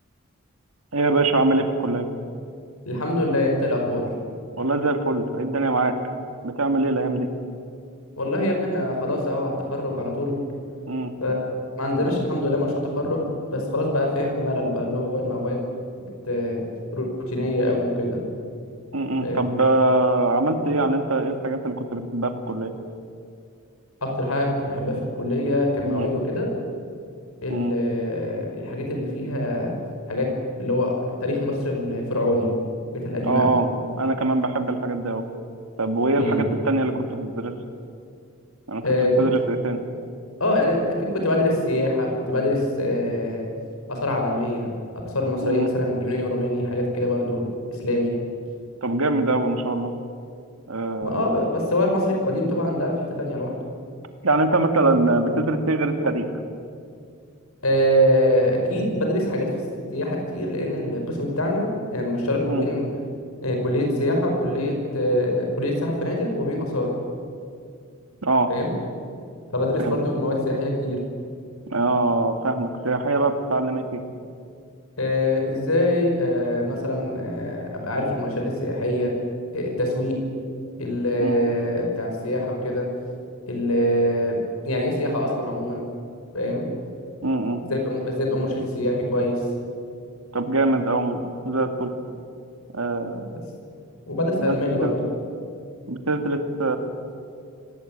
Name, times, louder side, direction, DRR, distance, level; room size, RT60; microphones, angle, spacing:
voice 1, 0.9-2.1 4.6-6.0 6.4-7.3 10.9-11.1 18.9-22.7 25.8-26.1 27.5-27.7 33.2-33.7 34.0-35.2 35.8-37.5 38.7-38.8 39.2-39.8 45.4-45.7 48.8-49.9 50.7-51.4 54.2-56.3 62.4-62.7 68.2-68.5 69.8-70.0 71.7-74.0 81.2-81.5 87.2-87.6 90.3-91.9 92.7-93.5 94.4-94.6 94.8-94.9 95.9-96.8, right 2 dB, 80° right, 6 dB, 2.3 m, -23 dB
voice 2, 2.9-4.0 8.2-10.4 11.2-11.4 11.8-15.6 16.0-16.6 16.9-18.3 19.2-19.5 24.0-26.5 27.4-29.8 30.1-30.3 30.6-32.5 32.9-33.5 36.2-36.4 38.8-39.3 40.4-43.4 43.9-44.7 45.1-48.1 51.0-53.5 57.6-59.5 59.9-62.9 63.4-66.9 68.5-68.7 69.5-71.0 75.0-79.1 79.5-80.2 80.8-82.9 83.5-85.9 86.3-86.7 87.6-89.4 94.1-95.0, left 1 dB, 85° left, 1 dB, 5.6 m, -24 dB
25.5 x 17.5 x 8.9 m, 2.3 s
head